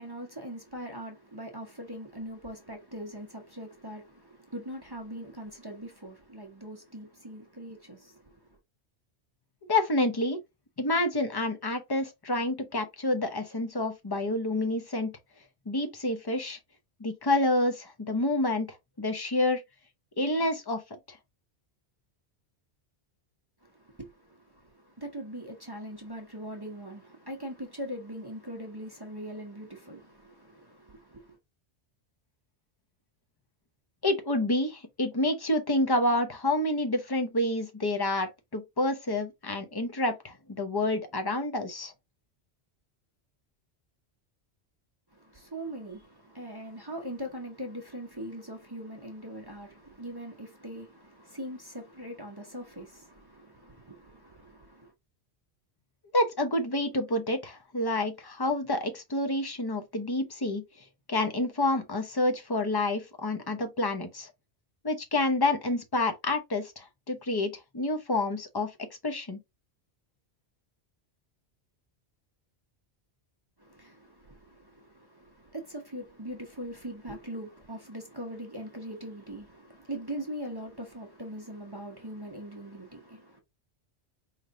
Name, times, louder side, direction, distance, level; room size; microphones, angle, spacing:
voice 1, 0.0-8.6 23.6-31.4 45.1-54.9 73.6-83.4, right 1 dB, 25° right, 0.8 m, -41 dB
voice 2, 9.7-10.4 10.8-15.2 15.7-16.6 17.0-19.6 20.2-20.8 21.1-21.2 34.0-41.9 56.1-60.6 61.1-64.3 64.8-68.7 69.0-69.4, left 2 dB, 25° left, 0.8 m, -28 dB
4.9 x 3.1 x 2.6 m
omnidirectional pair, 1.1 m